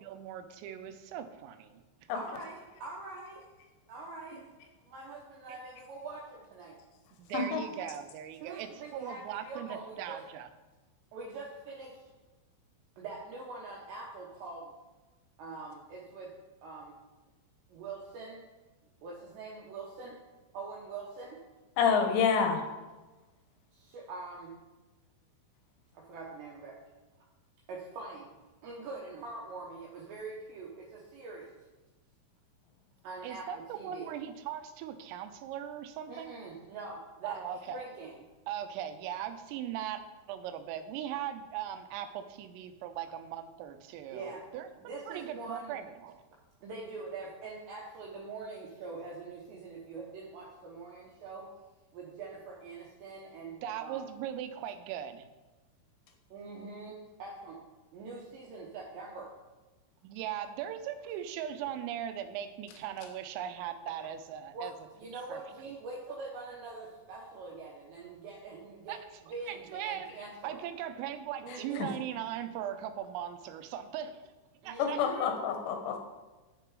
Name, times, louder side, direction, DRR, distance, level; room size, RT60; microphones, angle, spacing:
voice 1, 0.0-1.8 5.5-5.6 7.2-10.5 33.2-36.3 37.2-37.9 38.5-40.0 40.3-44.7 45.1-46.2 53.6-55.3 60.0-64.7 65.1-65.4 68.9-69.0 69.5-70.1 70.4-74.2 74.6-75.0, right 10 dB, 90° right, 9 dB, 3.3 m, -39 dB
voice 2, 2.1-3.4 3.9-4.4 4.9-6.8 8.4-10.2 11.1-12.0 13.0-14.7 15.4-16.3 16.6-17.0 17.7-18.4 19.0-20.2 20.5-21.4 23.7-24.5 25.9-26.8 27.7-28.3 28.6-31.5 33.0-34.1 36.1-37.4 37.7-38.1 44.1-44.4 44.8-45.8 46.6-51.5 51.9-54.2 56.3-57.6 57.9-59.3 64.5-64.7 65.0-69.0 69.3-70.7 71.4-72.0 74.6-75.3, right 3 dB, 75° right, -3 dB, 2.8 m, -44 dB
voice 3, 21.8-22.6 71.5-71.9 74.8-76.0, left 6 dB, 75° left, 4 dB, 2.8 m, -28 dB
9.1 x 6.8 x 4.7 m, 1.2 s
omnidirectional pair, 5.8 m